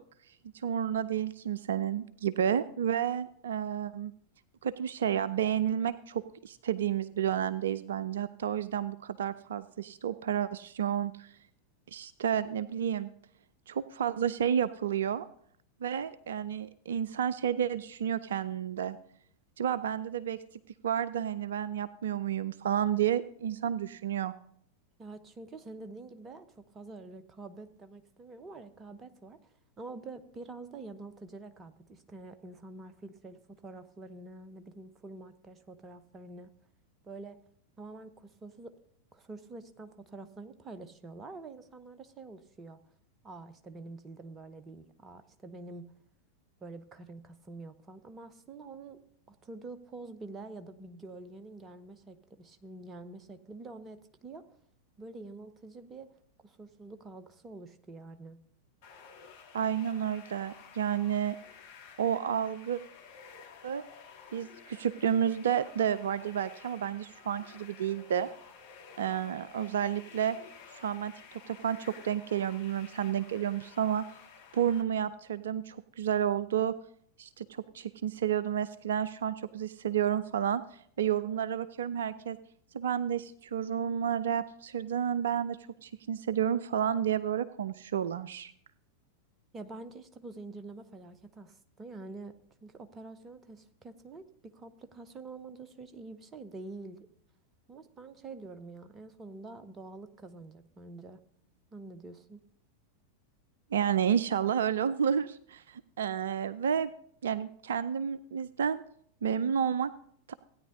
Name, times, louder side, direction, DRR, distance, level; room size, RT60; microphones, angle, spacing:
voice 1, 0.3-4.1 4.6-11.3 11.9-13.1 13.7-15.3 15.8-19.0 19.6-20.4 20.8-24.3 59.5-61.3 62.0-62.8 63.6-63.8 64.3-68.3 69.0-70.4 70.7-74.0 74.5-76.7 77.2-82.4 82.7-88.5 103.7-106.9 107.2-108.8 109.2-109.9 110.3-110.4, right 9 dB, 60° right, 16 dB, 0.3 m, -31 dB
voice 2, 25.0-36.5 37.0-37.4 37.8-38.7 39.1-42.8 43.2-45.9 46.6-49.0 49.3-54.6 55.0-56.1 56.4-58.4 89.5-92.3 92.6-97.1 97.7-101.2 101.7-102.4, right 3 dB, 20° right, 9 dB, 0.8 m, -47 dB
sound 1, 58.8-74.8, left 6 dB, 50° left, 2.2 m, -53 dB
16.5 x 9.4 x 2.7 m, 0.63 s
figure-of-eight pair, 90°, 0 cm